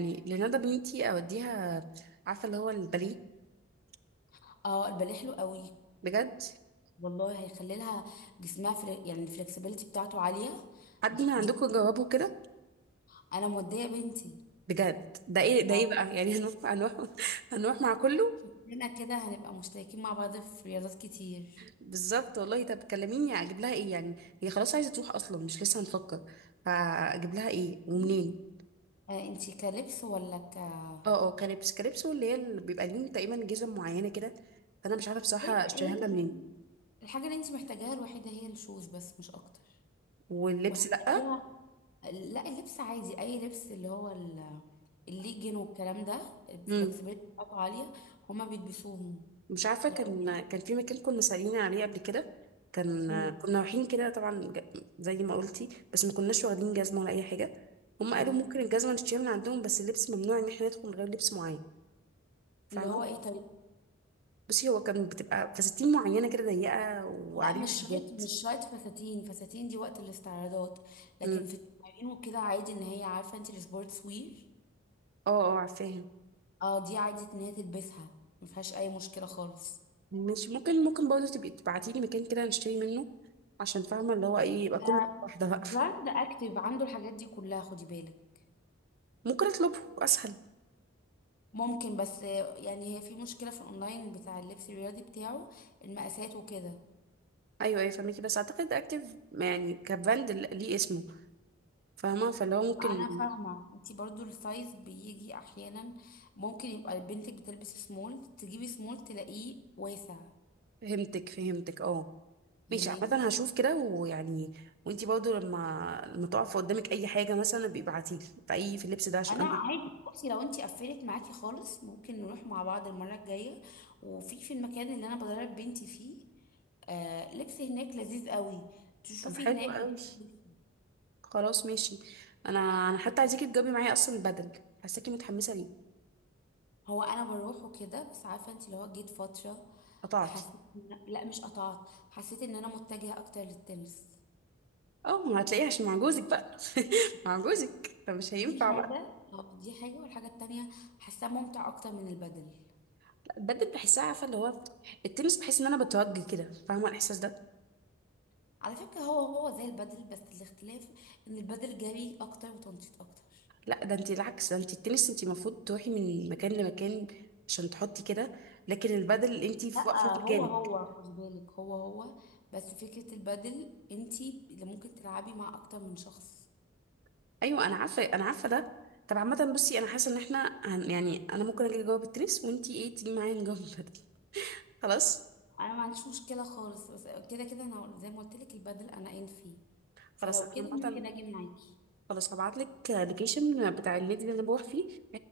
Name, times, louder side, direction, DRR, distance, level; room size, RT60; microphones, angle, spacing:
voice 1, 0.0-1.8 2.3-3.2 6.0-6.5 11.0-12.3 14.7-15.0 15.3-18.3 21.6-26.2 26.7-28.3 31.0-34.3 34.8-36.3 40.3-41.2 46.7-46.9 49.5-52.3 52.7-57.5 58.0-61.6 62.8-63.0 64.5-68.0 71.2-71.4 75.3-76.1 80.1-83.1 83.6-85.0 85.4-85.7 89.2-90.4 97.6-101.0 102.0-103.2 110.8-112.1 112.7-114.5 114.9-119.5 129.2-130.1 131.3-134.5 134.8-135.7 140.1-140.3 145.0-147.7 148.1-148.9 153.4-154.6 154.8-157.3 163.7-167.2 167.5-170.0 170.3-170.5 177.4-178.7 179.1-183.8 184.3-185.2 190.0-191.0 192.1-195.2, right 5 dB, 50° right, 14 dB, 0.4 m, -31 dB
voice 2, 4.4-5.7 7.0-10.9 11.4-11.9 13.1-14.4 15.7-16.0 18.7-21.6 27.9-28.1 29.1-31.1 35.4-36.4 37.0-39.4 40.7-40.8 41.1-41.4 42.0-44.6 45.1-49.2 49.9-50.4 53.1-53.3 58.1-58.5 62.7-63.4 67.3-71.6 71.8-74.3 76.6-78.1 78.4-79.7 84.8-85.2 85.6-88.2 91.5-96.8 102.8-110.3 112.7-113.2 119.3-126.2 126.9-128.6 129.0-130.6 136.9-140.4 140.7-143.9 148.3-149.1 149.3-152.5 158.6-162.9 169.7-176.2 185.6-189.6 190.3-191.7, left 3 dB, 45° left, 8 dB, 0.7 m, -39 dB
8.0 x 7.0 x 7.4 m, 1.1 s
head